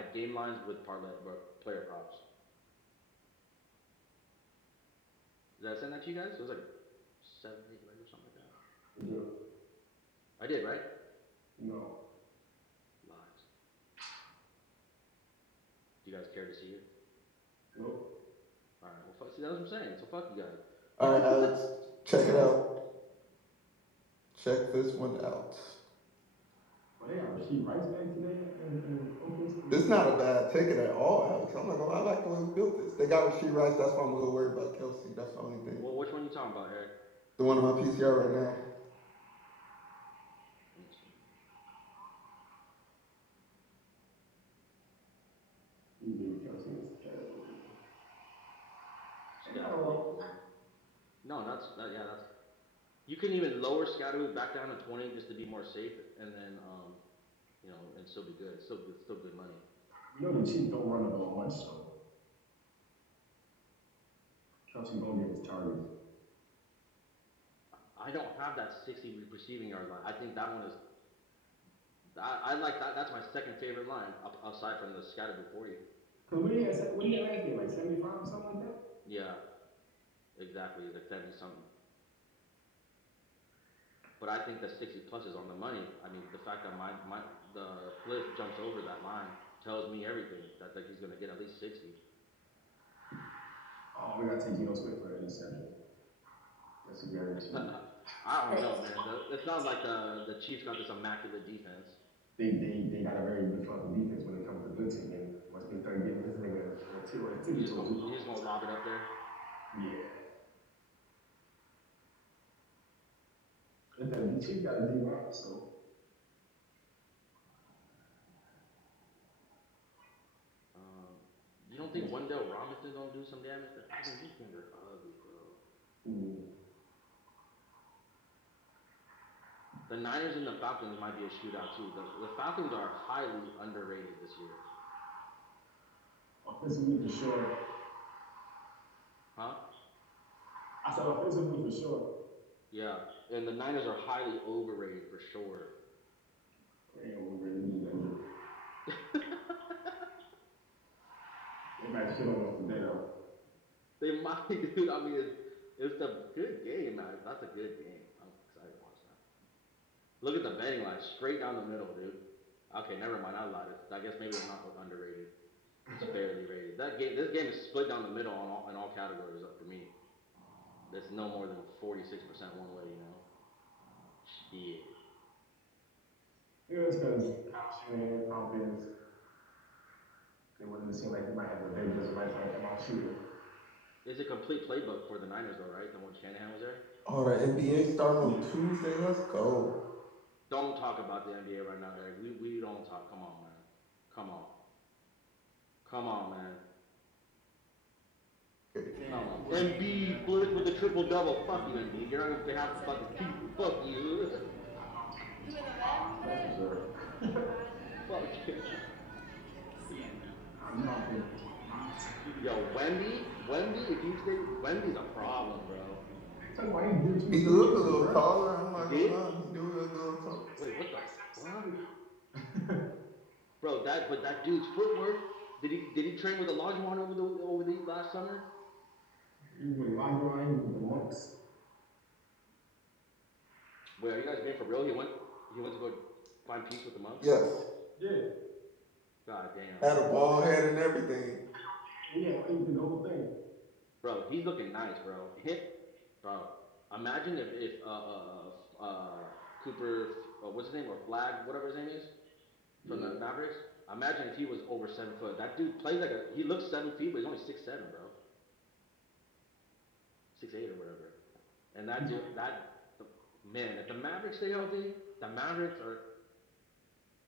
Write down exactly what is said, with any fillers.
game lines with parlay player props. Did I send that to you guys? It was like seven, eight legs or something like that. Yeah. I did, right? No. Lies. Do you guys care to see it? No. Alright, well, fuck, see, that's what I'm saying. So fuck you guys. Alright, Alex, check it out. Check this one out. Oh, yeah, she writes back today. And, and, okay. It's not a bad ticket at all, Alex. I'm not gonna lie, I like the way we built this. They got what she writes, that's why I'm a little worried about Kelsey. That's the only thing. Well, which one are you talking about, Eric? The one on my P C R right now. No, that's that, yeah, that's. You can even lower Scatterwood back down to twenty just to be more safe, and then um, you know, and still be good. Still good, still good money. You know the Chiefs don't run the ball much, so Kelsey gonna get his target. I don't have that sixty receiving yard line. I think that one is. I, I like that. That's my second favorite line, up, aside from the Scatterwood forty. Cause we had we had last game like seventy-five or something like that. Yeah, exactly. Like seventy something. But I think the sixty plus is on the money. I mean, the fact that my my the flip jumps over that line tells me everything. That like he's gonna get at least sixty. Oh, we gotta take Geno Smith for an interception. That's a guarantee. I don't know, man. The, it's not like the the Chiefs got this immaculate defense. They they they got a very good fucking defense when it comes to blitz game. Once they start getting this nigga two or two, you just gonna, you just gonna lob it up there. Yeah. And then the Chiefs got a D line, so. Um, you don't think Wendell Robinson gonna do some damage? I think these things are ugly, bro. Mm. The Niners and the Falcons might be a shootout too. The, the Falcons are highly underrated this year. Offensively for sure. Huh? I said offensively for sure. Yeah, and the Niners are highly overrated for sure. They ain't overrated either. They might shit on us today though. They might, dude. I mean, it's, it's a good game, man. That's a good game. I'm excited to watch that. Look at the betting line, straight down the middle, dude. Okay, never mind. I lied. I guess maybe it's not underrated. It's barely rated. That game, this game is split down the middle on all, in all categories up for me. That's no more than forty-six percent one way, you know. Shit. Yeah, it's because shooting confidence. It wouldn't seem like they might have a dangerous right like them out shooting. It's a complete playbook for the Niners, though, right? The one Shanahan was there. All right, N B A starting on Tuesday. Let's go. Don't talk about the N B A right now, Eric. We we don't talk. Come on, man. Come on. Come on, man. No. M B split with a triple double. Fuck you, M B. You're not gonna have to fucking keep. Fuck you. Fuck you. Yo, Wendy, Wendy, if you stay, Wendy's a problem, bro. He look a little taller. I'm like, he's doing a little taller. Wait, what the fuck? Bro, that but that dude's footwork. Did he did he train with the Olajuwon over the over the last summer? He was with Olajuwon with the monks. Wait, are you guys being for real? He went he went to go find peace with the monks? Yes. Yeah. God damn. Had a ball head and everything. Yeah, he did the whole thing. Bro, he's looking nice, bro. Hit, bro. Imagine if if uh uh uh Cooper, uh, what's his name, or Flag, whatever his name is, from yeah. the Mavericks. Imagine if he was over seven foot. That dude plays like a. He looks seven feet, but he's only six seven, bro. Six eight or whatever. And that dude, that man, if the Mavericks stay healthy, the Mavericks are.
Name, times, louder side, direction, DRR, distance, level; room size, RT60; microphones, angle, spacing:
voice 1, 0.0-1.4 1.7-2.2 5.6-6.6 7.2-8.5 10.4-10.8 13.1-13.3 16.1-16.8 18.8-20.6 21.4-21.5 35.8-36.9 40.8-41.0 49.5-50.3 51.2-52.2 53.1-57.0 57.6-59.6 68.0-70.7 72.2-75.8 79.1-79.4 80.4-81.6 84.2-89.3 89.6-91.9 97.5-97.8 98.2-101.8 107.5-109.0 120.7-121.2 121.6-125.6 129.9-134.6 139.4-139.6 142.7-143.0 143.3-145.7 148.9-149.2 149.8-149.9 154.0-155.3 155.8-158.9 160.2-162.2 162.7-165.3 166.1-169.9 170.9-173.2 174.3-174.9 177.2-177.3 184.1-186.8 190.5-193.6 194.1-194.5 195.9-196.6 199.1-204.4 208.1-208.6 212.4-216.0 218.8-219.2 220.6-221.6 223.6-225.2 225.6-228.4 234.0-235.1 235.5-236.0 236.5-237.2 239.3-239.8 244.0-245.6 246.2-246.5 246.9-249.3 249.6-250.1 250.4-252.1 252.9-253.6 253.9-258.1 260.4-261.1 261.7-262.6 263.4-264.9 265.2-266.0, left 1 dB, 15° left, 2 dB, 0.5 m, -39 dB
voice 2, 8.9-9.2 11.6-11.9 14.0-14.2 17.7-18.0 22.2-22.5 27.0-30.1 31.7-31.8 38.9-40.3 41.6-42.6 46.0-50.3 59.9-61.9 64.7-65.8 76.3-78.7 86.2-86.8 87.7-89.5 92.9-95.7 96.3-97.7 98.1-99.8 100.7-100.9 102.4-110.3 114.0-115.6 120.0-120.1 121.7-122.1 123.9-124.3 126.0-126.5 129.1-130.0 130.4-130.5 131.2-133.2 133.7-134.0 134.3-135.5 136.4-139.1 140.3-142.0 146.9-149.2 151.0-153.1 164.3-164.5 165.9-166.2 170.3-171.2 172.2-172.9 173.3-173.4 173.8-174.1 174.4-175.1 176.7-180.2 180.6-183.9 188.2-189.9 204.8-207.5 210.5-214.7 216.4-218.2 219.6-221.9 222.3-222.8 224.4-225.4 227.8-228.4 229.4-231.3 233.5-234.0 235.4-235.8 238.0-238.2 240.4-240.5 241.5-243.3 249.0-250.4 252.8-253.2 255.2-255.4 262.0-262.2, right 2 dB, 65° right, -3 dB, 2.1 m, -39 dB
voice 3, 21.0-21.5 22.1-22.5 24.4-25.7 29.7-35.9 37.4-38.6 187.1-189.7 198.7-198.9 217.3-220.4 237.2-237.6 239.8-241.4, equal, 5° right, -1 dB, 0.8 m, -29 dB
sound 1, 198.9-218.5, right 2 dB, 35° right, 0.7 m, -45 dB
12.5 x 4.5 x 3.1 m, 1.0 s
head